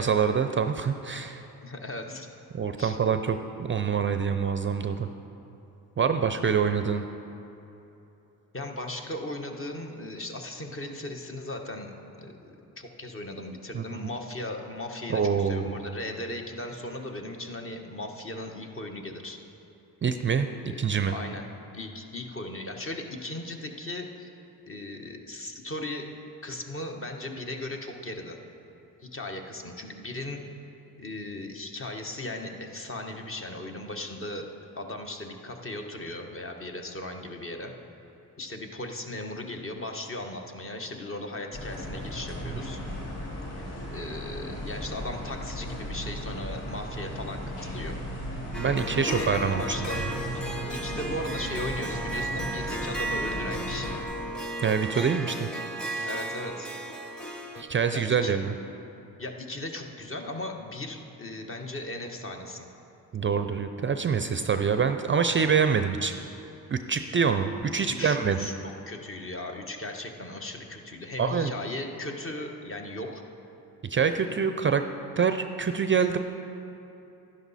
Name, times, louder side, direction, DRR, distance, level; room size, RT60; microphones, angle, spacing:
voice 1, 0.0-1.4 2.5-5.1 6.0-7.0 13.7-14.1 15.1-15.8 20.0-20.5 20.8-21.1 48.6-49.6 54.6-55.5 57.6-58.5 63.1-66.1 66.7-68.5 71.2-71.5 73.8-74.8 75.2-76.2, right 6 dB, 30° right, 8 dB, 0.5 m, -25 dB
voice 2, 1.6-2.3 2.8-3.0 8.5-19.4 20.6-20.8 21.1-21.5 21.7-24.3 24.6-26.1 26.4-28.4 29.0-30.4 31.0-34.5 34.7-37.7 38.4-42.8 43.9-48.0 48.8-50.0 50.7-54.0 56.0-56.7 57.9-58.4 59.2-62.7 67.9-73.2, left 1 dB, 35° left, 3 dB, 1.2 m, -37 dB
sound 1, 41.5-54.0, equal, 70° left, 2.7 m, -36 dB
Harp, 48.5-57.6, right 1 dB, ahead, 1.0 m, -34 dB
11.0 x 10.5 x 4.1 m, 3.0 s
cardioid pair, 75°, 38 cm